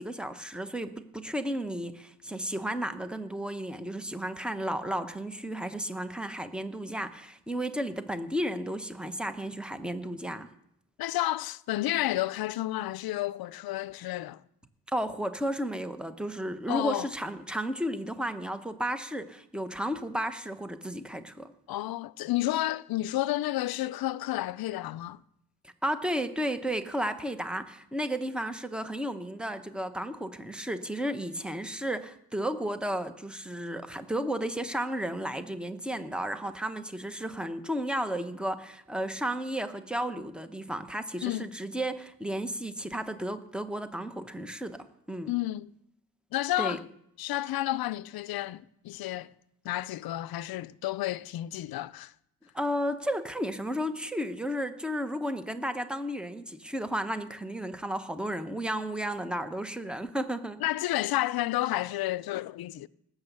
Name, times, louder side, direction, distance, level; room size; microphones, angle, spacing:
voice 1, 0.0-10.5 14.9-21.5 25.6-45.3 46.6-46.8 52.5-60.6, equal, 5° right, 1.0 m, -33 dB
voice 2, 11.0-14.4 16.7-17.1 21.7-25.2 41.2-41.5 45.3-45.7 46.3-46.8 47.2-49.3 49.6-52.1 60.6-62.9, left 15 dB, 80° left, 0.5 m, -31 dB
19.0 x 7.2 x 8.1 m
cardioid pair, 110°, 36 cm